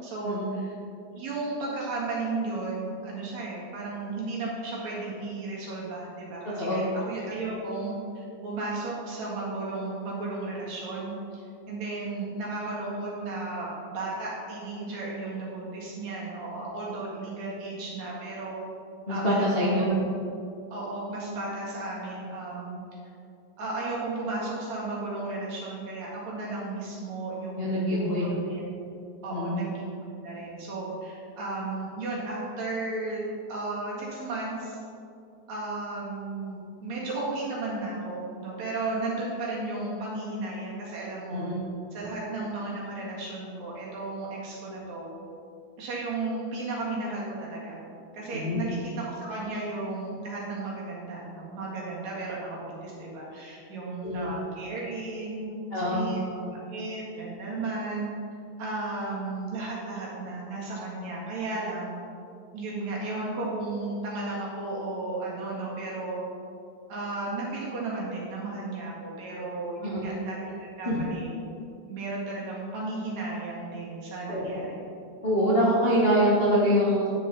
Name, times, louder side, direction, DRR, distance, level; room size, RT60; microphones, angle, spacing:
voice 1, 0.0-0.7 1.1-11.4 11.7-18.6 19.1-20.0 20.7-22.8 23.6-28.8 29.2-30.0 30.2-33.2 33.5-34.8 35.5-41.5 41.9-45.1 45.8-47.8 48.1-58.1 58.6-61.9 62.5-66.2 66.9-71.3 71.8-74.8, right 2 dB, 65° right, -5 dB, 3.2 m, -34 dB
voice 2, 6.4-6.8 19.1-19.9 27.6-28.3 29.3-29.6 41.3-41.5 48.3-48.7 54.0-54.3 55.7-56.0 69.8-70.1 70.8-71.0 74.3-74.6 75.2-77.1, equal, 50° left, -7 dB, 0.7 m, -25 dB
10.0 x 7.1 x 4.0 m, 2.5 s
omnidirectional pair, 3.4 m